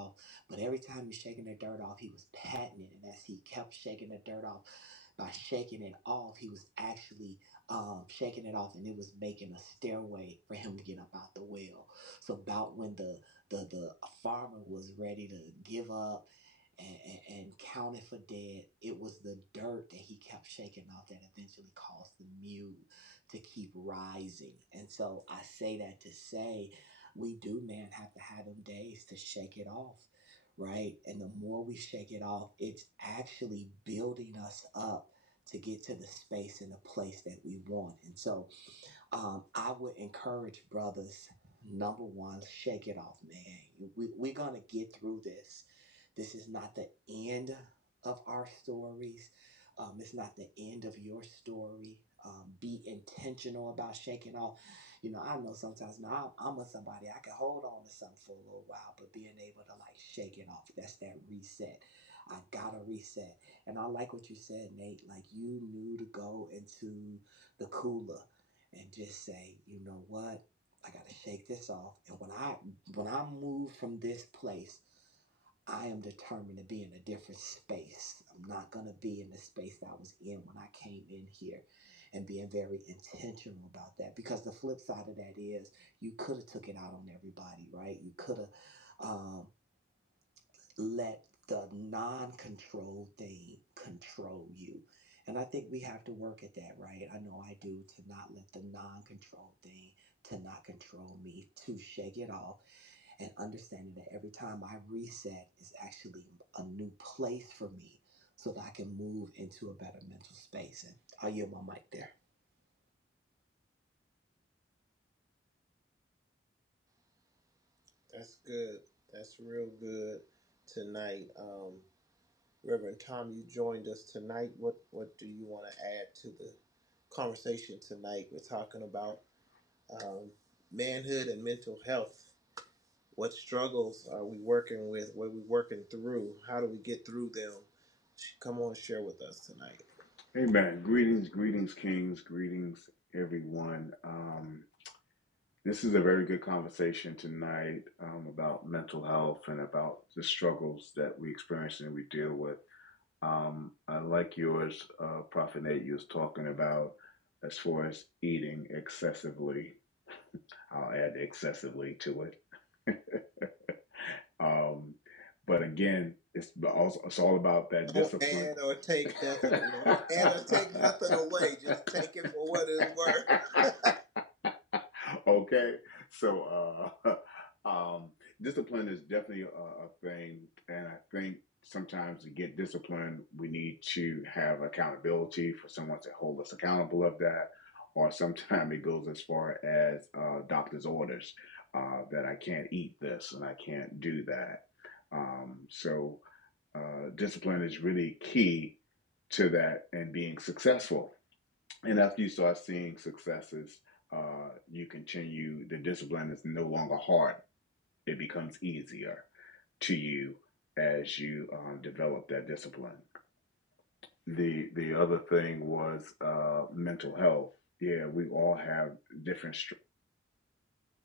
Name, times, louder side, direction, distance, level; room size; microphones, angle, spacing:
voice 1, 0.0-29.9 30.2-35.0 35.5-41.3 41.6-47.7 48.0-68.2 68.7-70.4 70.8-74.8 75.7-89.5 90.6-91.2 91.5-112.1, right 1 dB, 65° right, 3.9 m, -44 dB
voice 2, 118.1-118.8 119.1-120.2 120.7-121.8 122.6-126.5 127.1-129.2 129.9-130.3 130.7-132.1 133.2-137.6 138.2-139.8 167.9-169.8 170.1-171.7 172.1-173.2 173.5-173.9, right 1 dB, 20° right, 2.0 m, -37 dB
voice 3, 140.3-142.8 143.1-144.6 145.6-152.9 153.2-157.1 157.4-159.7 160.1-160.2 160.5-162.3 162.9-163.5 163.9-168.1 168.3-168.5 169.1-172.0 172.8-174.0 174.4-181.4 181.6-194.6 194.8-196.2 196.7-198.7 199.3-201.1 201.8-203.8 204.1-207.4 208.1-210.3 210.8-213.0 214.3-217.5 217.8-219.7, left 3 dB, 85° left, 1.6 m, -33 dB
7.2 x 7.1 x 8.0 m
head